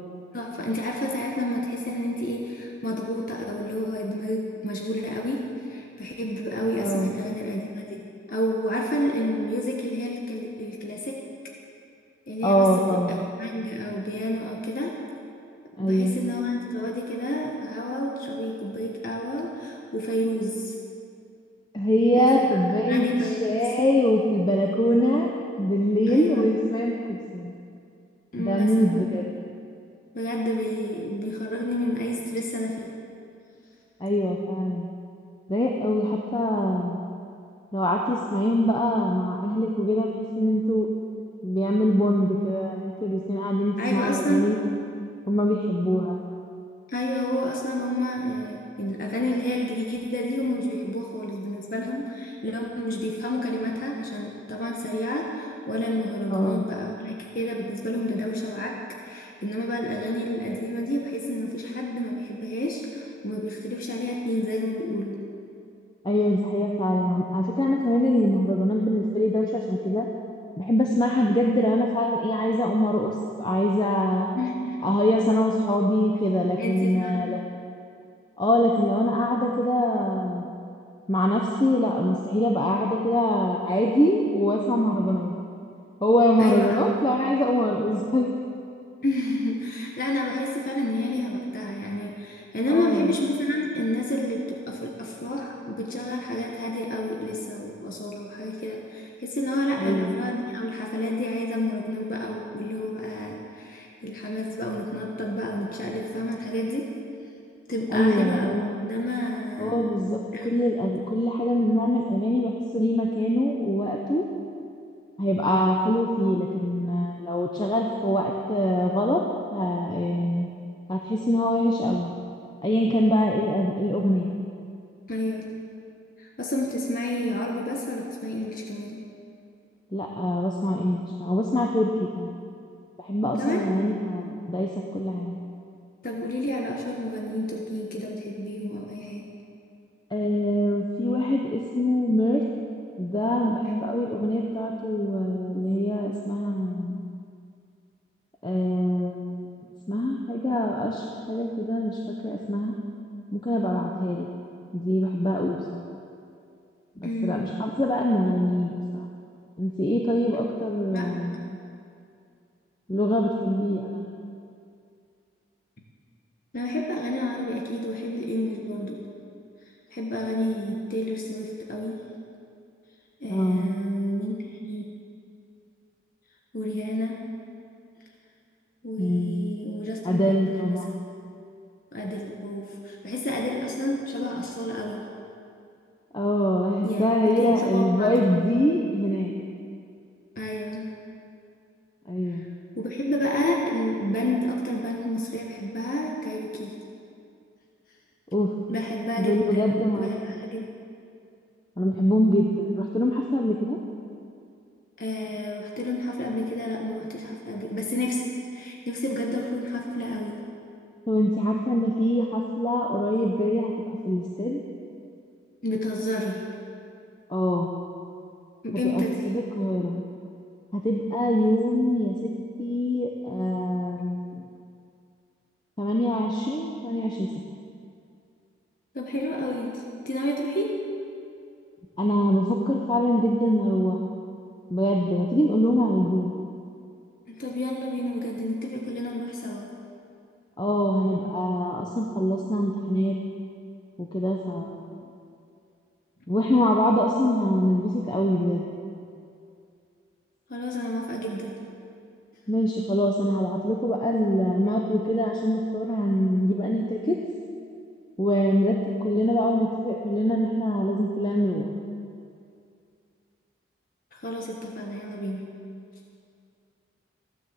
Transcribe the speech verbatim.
آه، فأنتِ عارفة ساعات لمّا تحسّي إن أنتِ إيه، مضغوطة أو اللي هو دماغِك مشغولة أوي، باحب أوي أسمع آه. الأغاني القديمة دي، أو عارفة ال الmusic اللي هي الكل الكلاسيك اللي هي آه بس بتبقى طبعًا. كمانجا أو بيانو أو كده، باحس أيوه. إن هو أنتِ تقعدي كده في هوا وتشربي كوباية قهوة وفيروز. هي وفي كوباية أغاني فيروز. شاي وفي البلكونة بالليل أيوه. وتسمعي أم كلثوم، ده mood مثلًا. بجد. بجد بي بيخرّجني من أي stress أنا فيه. أيوه فعلًا، رايق أوي حتى لو قعدتِ تسمعيهم بقى مع أهلِك وكده هتحسّي إن أنتم بيعمل bond كده، أنتم الاتنين قاعدين أيوه بتسمعوا أصلًا. أغاني هُم بيحبوها. أيوه هو أصلًا هُم آآ الأغاني اللي هي الجديدة دي هُم مش بيحبوها خالص، بالنسبة لهم اللي هُم مش بيفهموا كلماتها عشان طبعًا سريعة، ولا المهرجانات آه. بقى ولا كده، بالنسبة لهم ده دوشة وعك، إنما بقى الأغاني القديمة دي باحس إن ما فيش حد ما بيحبهاش وما بيختلفش عليها اتنين زي ما بيقولوا. أيوه دي حقيقة فعلًا، عم على فكرة أنا كمان المهرجانات بالنسبة لي دوشة عشان كده باحب أسمعها بجد لو أنا فعلًا إيه، عايزة أقوم أرقص، عايزة أهيص أنا وصحابي كده، أنتِ لكن فاهمة. لك آه، لكن لو أنا قاعدة كده مع نفسي لأ، مستحيل أبقى قاعدة كده عادي وأسمع مهرجانات، هو يا أيوه مهرجانات أو لو أنا عايزة أقوم أرقص بس. لأ أنا باحس فعلًا إن هي ليها وقتها يعني، يعني أنا ما آه. باحبش مثلًا الناس اللي بتبقى في الأفراح وبتشغّل حاجات هادية أوي إليسا وأصالة وحاجات كده، باحس إن هو لأ أيوه. الأفراح دي أو الحفلات دي عايزة مهرجانات بقى واللي هو بقى الحماس بقى ونتنطط بقى ونتشقلب فاهمة الحاجات دي، بتبقى أيوه، حلوة أوي، هو إنما هو بالضبط كل الأغ كل حاجة من نوع من الأغاني باحسه ليه مكانه ووقته هيبقى حلو فيه، لكن لو اتشغّل في وقت غلط ه يعني هتحسّي إن هو وِحِش أوي، أيًا كان بقى إيه الأغ إيه الأغنية. أيوه، أصلًا بتسمعي عربي بس والّا بتسمعي English كمان؟ لأ، باسمع English أو باسمع تركي كمان، باحب أصلًا كمان؟ الأغاني فدايسة في كل حاجة. طب قولي لي على أشهر مغنيين تركيين كده بتحبيهم أو أي حاجة. آآ في واحد اسمه ميرت ده باحب أوي الأغنية بتاعته اللي هي اسمها آآ اسمها حاجة أشك حاجة كده مش فاكرة اسمها، ممكن أبقى أبعتها لِك، دي باحبها أوي بصراحة. بس لأ، إمم. مش حافظة بقى المغنيين بصراحة. أنتِ إيه طيب أكتر لأ. لغة بتحبي أغانيها؟ أنا باحب أغاني العربي أكيد وباحب الإنجليش برضه، باحب أغاني تايلور سويفت أوي، آه. آآ ومين تاني، وريهانا و إمم. وجاستن أديل بيبر مثلًا، طبعًا. وأديل أوف، باحس أديل أصلًا شبه أصالة أوي، آه، يعني باحسّها الاتنين هي شبه بعض الvibe كده. دي هناك. أيوه. أيوه. وباحب بقى الباند أكتر باند مصرية باحبها كايروكي، أوف! باحبها دول جدًا، بجد ما باحبها جدًا. أنا باحبهم جدًا. رُحت لهم حفلة قبل كده؟ آآ رُحت لهم حفلة قبل كده؟ لأ ما رُحتش حفلة قبل بس نِفْسي، نِفْسي بجد أروح لهم حفلة أوي. طب أنتِ عارفة إن في حفلة قريب جاية هتبقى في الإستاد؟ بتهزري! آه، هتبقى إمتى في استاد دي؟ القاهرة. هتبقى يوم يا ستي آمم تمانية وعشرين، تمانية وعشرين ستة. طب حلو أوي، أنتِ أنتِ ناوية تروحي؟ أنا بافكّر فعلًا جدًا أروح، بجد ما تيجي نقول لهم على الجروب. طب يالّا بينا بجد نتفق كلنا نروح سوا. آه، هنبقى أصلًا خلّصنا امتحانات وكده ف وإحنا مع بعض أصلًا هنتبسط أوي بجد. خلاص أنا موافقة جدًا. ماشي خلاص، أنا هابعت لكم بقى الماب وكده عشان نختار هنجيب أنهي tickets ونرتّب كلنا بقى ونتفق كلنا إن إحنا لازم كلنا نروح. خلاص اتفقنا، يالّا بينا.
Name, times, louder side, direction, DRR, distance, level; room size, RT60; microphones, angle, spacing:
voice 1, 0.3-11.2 12.3-15.0 15.8-20.8 22.2-22.3 22.9-23.5 26.1-26.5 28.3-29.2 30.1-32.9 43.8-44.5 46.9-58.8 59.0-65.1 74.3-74.8 76.6-77.4 86.4-86.8 89.0-106.9 107.7-108.5 108.8-109.9 110.3-110.5 125.1-125.5 126.2-129.0 133.4-133.7 136.0-139.3 157.0-157.6 160.9-161.1 166.5-169.0 169.9-172.0 173.2-174.9 176.5-177.2 178.8-180.8 181.9-185.0 186.8-187.1 187.4-188.1 190.4-190.9 192.7-196.7 198.7-200.6 205.0-210.4 215.6-216.4 218.6-219.3 228.9-230.7 237.3-239.7 250.5-251.5 264.1-265.4, left 1 dB, 50° left, 0 dB, 1.3 m, -30 dB
voice 2, 6.8-7.1 12.4-13.2 15.8-16.1 21.7-23.1 23.4-25.3 25.6-27.5 28.4-29.2 34.0-34.9 35.5-37.0 37.7-40.9 41.4-44.6 45.3-46.2 56.3-56.6 66.0-70.1 70.6-73.1 73.4-74.3 74.8-77.4 78.4-80.5 81.1-85.3 86.0-88.3 92.7-93.1 99.8-100.1 107.9-108.8 109.6-114.2 115.2-119.2 119.5-120.5 120.9-122.1 122.6-124.4 129.9-131.9 132.2-132.4 133.0-135.4 140.1-142.4 143.0-147.0 148.4-149.6 149.9-152.7 153.3-154.3 154.7-155.9 157.0-159.0 159.6-161.6 162.9-164.1 173.3-173.7 179.0-179.4 180.0-181.1 186.1-189.3 192.1-192.5 198.3-198.5 199.2-200.1 201.8-203.8 211.1-213.7 214.1-214.6 217.3-217.8 218.9-220.0 220.7-222.3 222.6-224.4 225.8-227.3 232.0-234.0 234.7-236.3 240.6-243.2 244.0-245.0 246.3-248.7 252.5-257.2 258.2-258.8 259.0-261.7, equal, 25° left, 0 dB, 0.9 m, -24 dB
15.5 x 10.0 x 7.5 m, 2.4 s
head